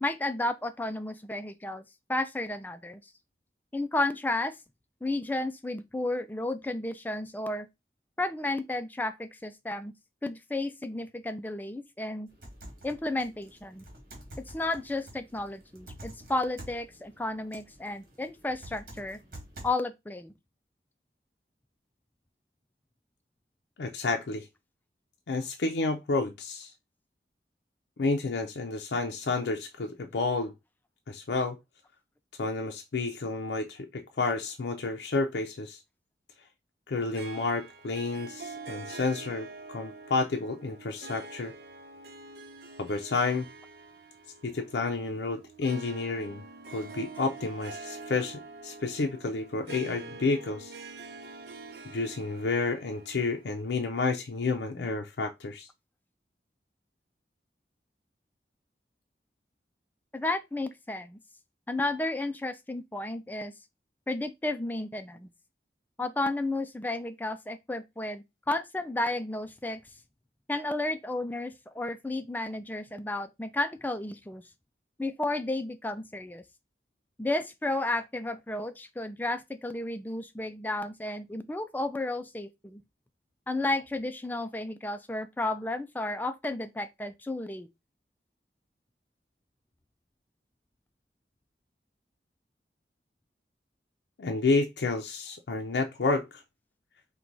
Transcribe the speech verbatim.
might adopt autonomous vehicles faster than others. In contrast, regions with poor road conditions or fragmented traffic systems could face significant delays in implementation. It's not just technology, it's politics, economics, and infrastructure all at play. Exactly. And speaking of roads, maintenance and design standards could evolve as well. Autonomous vehicle might re- require smoother surfaces, clearly marked lanes, and sensor compatible infrastructure. Over time, city planning and road engineering could be optimized speci- specifically for A I vehicles, reducing wear and tear and minimizing human error factors. That makes sense. Another interesting point is predictive maintenance. Autonomous vehicles equipped with constant diagnostics can alert owners or fleet managers about mechanical issues before they become serious. This proactive approach could drastically reduce breakdowns and improve overall safety, unlike traditional vehicles where problems are often detected too late. And vehicles are networked.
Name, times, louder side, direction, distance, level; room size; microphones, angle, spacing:
voice 1, 0.0-1.8 2.1-3.1 3.7-4.5 5.0-7.7 8.2-9.9 10.2-12.3 12.8-13.9 14.5-19.2 19.6-20.3 60.1-61.2 61.7-63.5 64.1-65.3 66.0-69.8 70.5-74.4 75.0-76.4 77.2-82.8 83.5-87.7, left 2 dB, 10° left, 0.3 m, -32 dB
sound 1, 12.3-19.7, right 1 dB, 50° right, 1.6 m, -49 dB
voice 2, 23.8-24.5 25.3-26.7 28.0-30.5 31.1-31.6 32.4-35.8 36.9-41.5 42.8-43.5 44.4-46.4 46.7-50.7 51.9-55.7 94.2-96.4, left 3 dB, 80° left, 0.5 m, -30 dB
Harp, 37.1-53.9, right 3 dB, 70° right, 0.6 m, -46 dB
4.5 x 2.2 x 3.9 m
head